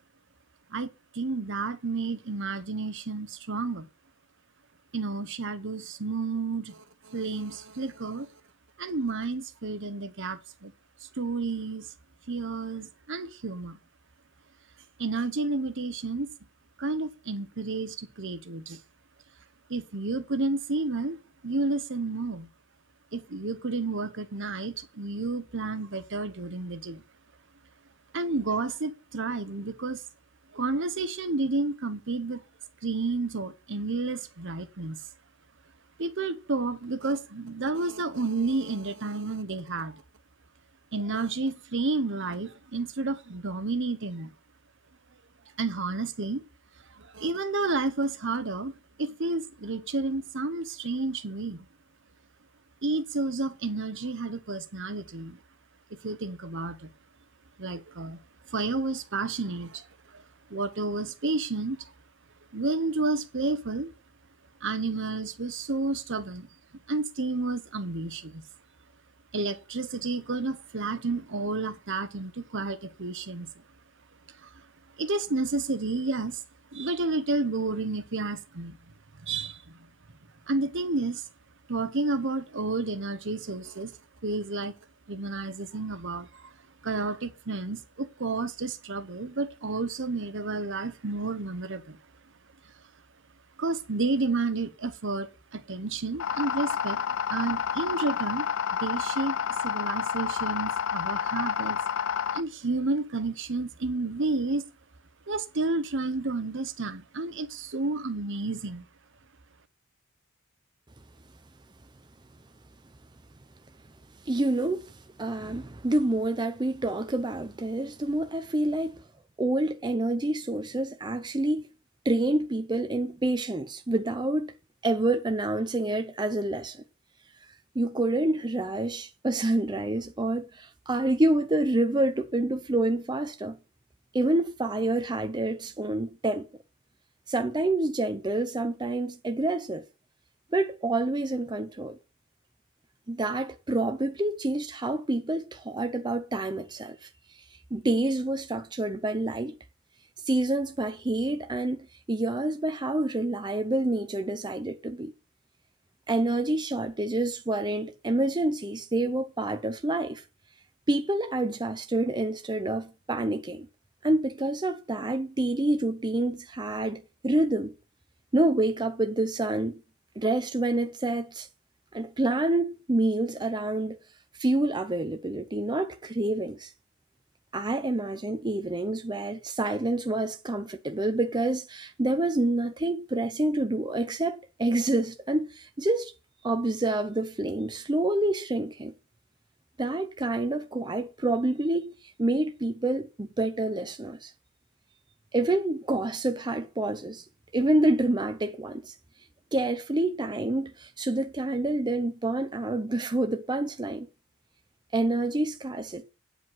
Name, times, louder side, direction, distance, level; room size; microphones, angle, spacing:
voice 1, 0.7-3.9 4.9-8.3 8.8-10.7 11.2-11.9 12.3-13.8 15.0-16.3 16.8-18.8 19.7-21.2 21.4-22.5 23.1-27.0 28.1-30.0 30.5-32.4 32.8-35.0 36.0-40.0 40.9-44.3 45.6-46.4 46.9-48.7 49.0-51.6 52.8-55.4 56.0-56.9 57.6-58.2 58.5-59.9 60.1-60.2 60.5-61.9 62.5-63.9 64.6-66.5 66.9-68.4 69.3-73.5 74.4-74.5 75.0-76.4 76.7-78.8 79.2-79.6 80.5-81.2 81.7-84.0 84.2-84.7 85.1-86.5 86.8-92.0 93.6-97.0 97.3-98.5 98.8-99.4 99.6-101.8 102.3-104.6 105.3-108.9, right 3 dB, 60° right, 1.0 m, -31 dB
Timer Switch Clock, 96.2-102.4, left 8 dB, 60° left, 0.5 m, -29 dB
voice 2, 114.3-119.0 119.4-121.7 122.0-124.5 124.8-126.8 127.7-133.6 134.1-136.5 137.3-139.8 140.5-142.0 143.1-147.1 147.7-149.5 150.3-151.8 152.1-155.1 156.1-160.2 160.9-163.7 164.0-167.7 168.3-169.8 170.2-171.5 171.9-174.0 174.4-176.7 177.5-186.1 186.4-188.9 189.8-194.3 195.3-197.2 197.5-198.9 199.5-204.1 204.9-206.1, right 2 dB, 20° right, 0.6 m, -27 dB
9.1 x 5.2 x 7.8 m
head